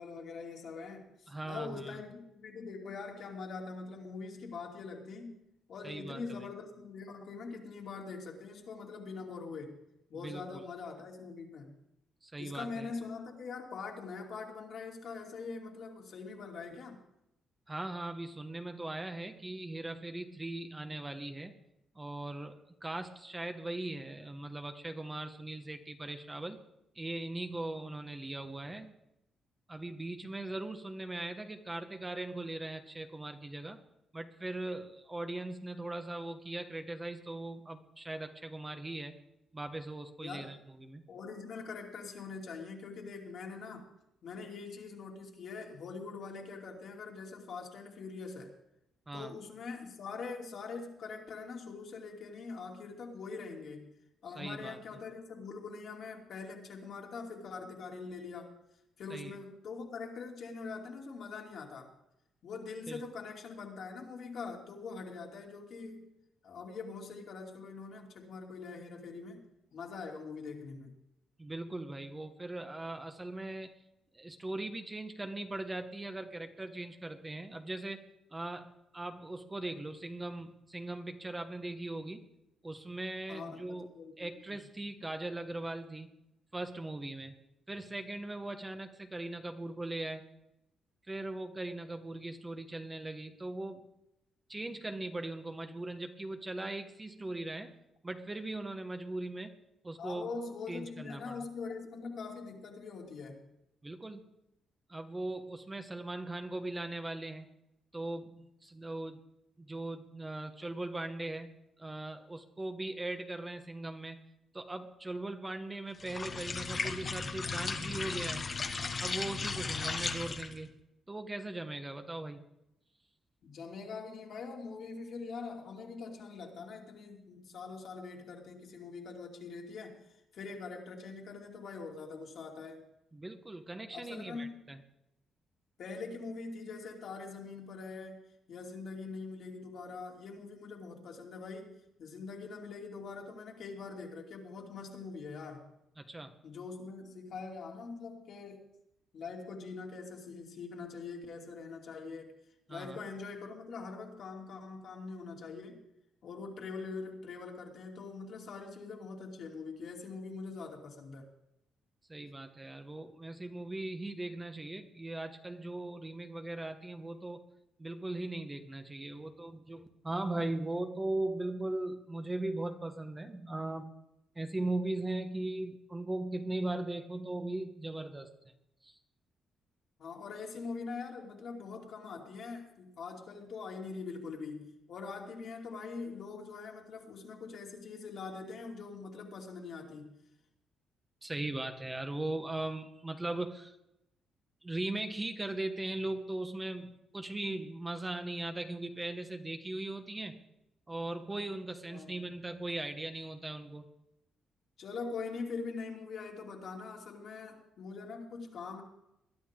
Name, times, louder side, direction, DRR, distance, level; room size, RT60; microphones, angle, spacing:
voice 1, 0.0-5.4 5.7-9.8 10.1-11.7 12.4-17.0 40.2-40.5 41.1-43.9 44.2-48.5 49.1-53.9 54.2-58.6 59.0-61.9 62.4-66.1 66.4-69.5 69.7-70.9 83.3-84.6 100.0-103.5 123.4-130.0 130.3-132.9 133.9-134.6 135.8-138.2 138.5-145.7 146.4-148.7 149.1-152.3 152.7-155.8 156.2-161.2 180.0-190.1 201.9-202.1 204.8-208.8, left 4 dB, 65° left, 0 dB, 2.8 m, -43 dB
voice 2, 1.3-2.0 5.8-6.5 10.1-10.6 12.2-12.9 17.7-21.5 21.9-26.6 26.9-28.9 29.7-33.8 34.1-39.2 39.5-41.0 49.1-49.3 54.4-54.8 59.1-59.3 62.9-63.0 71.4-73.7 74.1-78.1 78.3-82.3 82.6-83.9 84.2-86.1 86.5-87.3 87.7-90.2 91.1-93.9 94.5-97.7 98.0-99.5 99.8-100.3 100.7-101.5 103.8-104.3 104.9-107.5 107.9-109.2 109.6-114.2 114.5-118.4 119.0-120.7 121.1-122.4 133.1-134.8 146.0-146.3 152.7-153.0 162.1-167.4 167.8-173.9 174.3-178.3 178.8-179.0 191.2-193.8 194.6-200.4 200.9-203.8, right 2 dB, 15° right, 7 dB, 1.1 m, -39 dB
sound 1, 116.0-120.6, left 4 dB, 35° left, 1.4 m, -36 dB
21.5 x 11.0 x 3.7 m, 0.85 s
cardioid pair, 115°, 0 cm